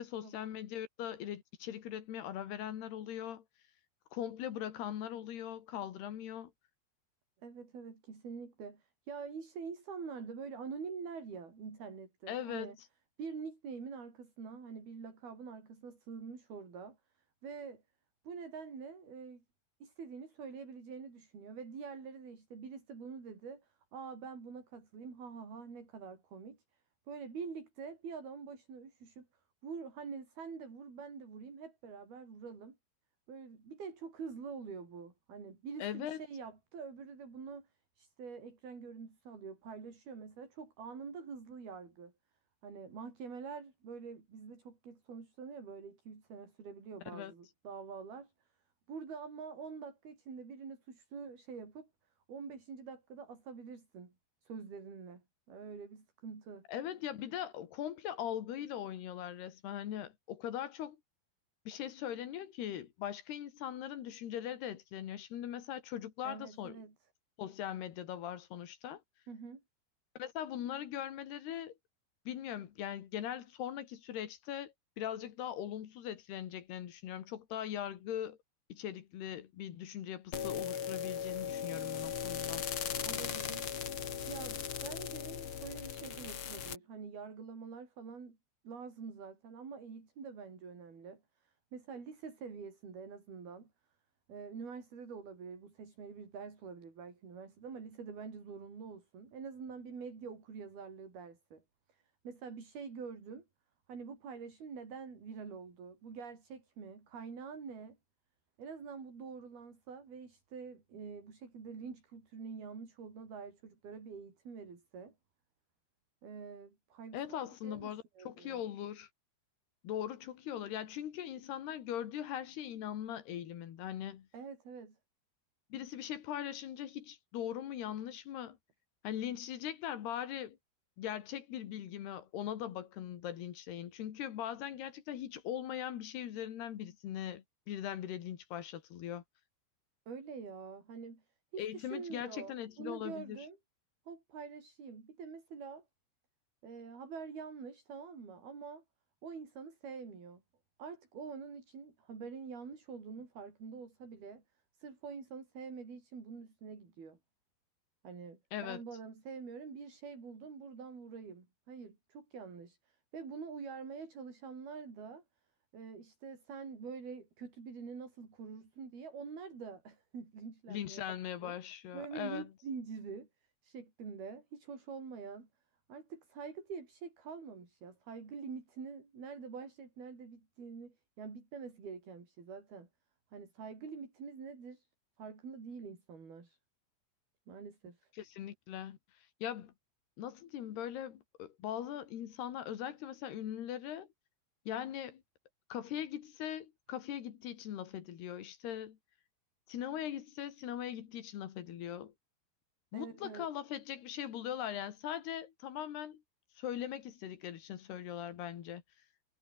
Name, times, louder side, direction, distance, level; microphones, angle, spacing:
voice 1, 0.0-3.4 4.1-6.5 12.3-12.7 35.8-36.2 47.1-47.3 56.7-61.0 61.7-66.8 67.4-69.0 70.2-71.8 72.3-78.4 78.7-82.6 117.1-119.1 119.8-124.3 125.7-128.6 129.0-130.6 131.0-139.2 141.6-143.5 158.5-158.8 170.7-172.5 188.2-189.0 189.4-189.7 190.2-194.1 194.7-195.2 195.7-199.0 199.7-202.1 202.9-206.2 206.6-208.8, left 11 dB, 65° left, 3.7 m, -40 dB
voice 2, 7.4-12.8 13.2-17.0 17.4-17.8 18.2-19.4 19.8-26.6 27.1-29.3 29.6-32.8 33.3-37.7 38.0-42.1 42.6-48.3 48.9-51.9 52.3-54.1 54.4-56.7 66.2-66.9 69.3-69.6 83.0-83.7 84.3-88.4 88.6-91.2 91.7-93.7 94.3-101.6 101.9-103.5 103.9-108.0 108.6-115.1 116.2-117.4 117.6-118.6 124.3-125.0 140.1-141.2 141.5-143.6 144.1-145.9 146.6-148.8 149.2-150.4 150.8-154.4 154.8-157.2 158.0-165.2 165.7-171.0 171.4-171.6 171.9-173.3 173.6-175.5 175.9-182.9 183.3-184.9 185.2-186.6 187.5-188.1 202.9-203.5, right 5 dB, 55° right, 7.4 m, -46 dB
sound 1, 80.3-86.8, left 8 dB, 80° left, 1.1 m, -38 dB
omnidirectional pair, 5.2 m